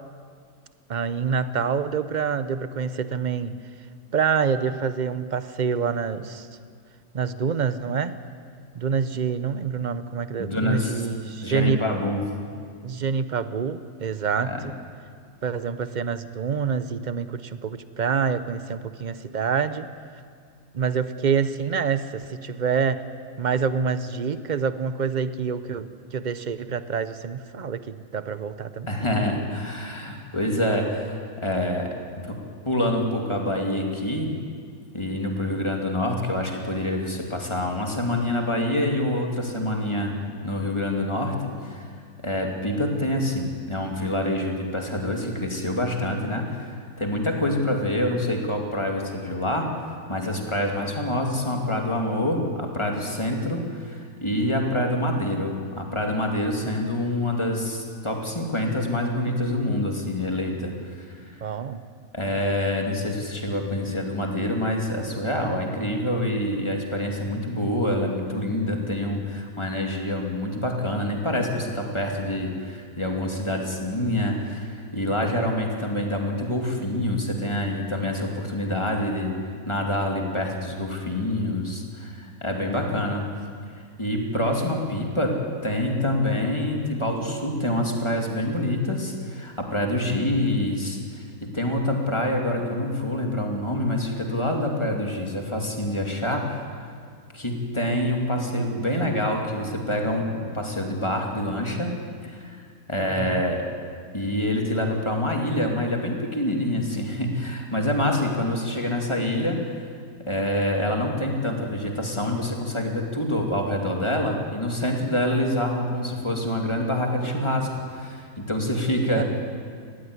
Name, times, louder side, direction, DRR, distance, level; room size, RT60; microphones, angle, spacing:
voice 1, 0.9-3.6 4.1-6.5 7.1-8.2 8.8-11.8 12.8-14.7 15.4-19.9 20.7-23.0 23.4-29.1 61.4-61.8 103.2-103.4 119.1-119.2, right 6 dB, 40° right, 13 dB, 0.7 m, -26 dB
voice 2, 10.4-11.1 11.4-12.2 14.4-14.6 28.9-32.3 32.7-34.4 34.9-40.2 40.4-41.8 42.2-49.7 50.1-61.3 62.1-79.3 79.6-83.2 84.0-85.4 85.6-96.6 97.3-102.0 102.2-102.6 102.9-103.6 104.1-109.6 110.3-119.2, left 1 dB, 20° left, 1 dB, 2.5 m, -26 dB
19.0 x 15.0 x 9.7 m, 2.2 s
omnidirectional pair, 1.5 m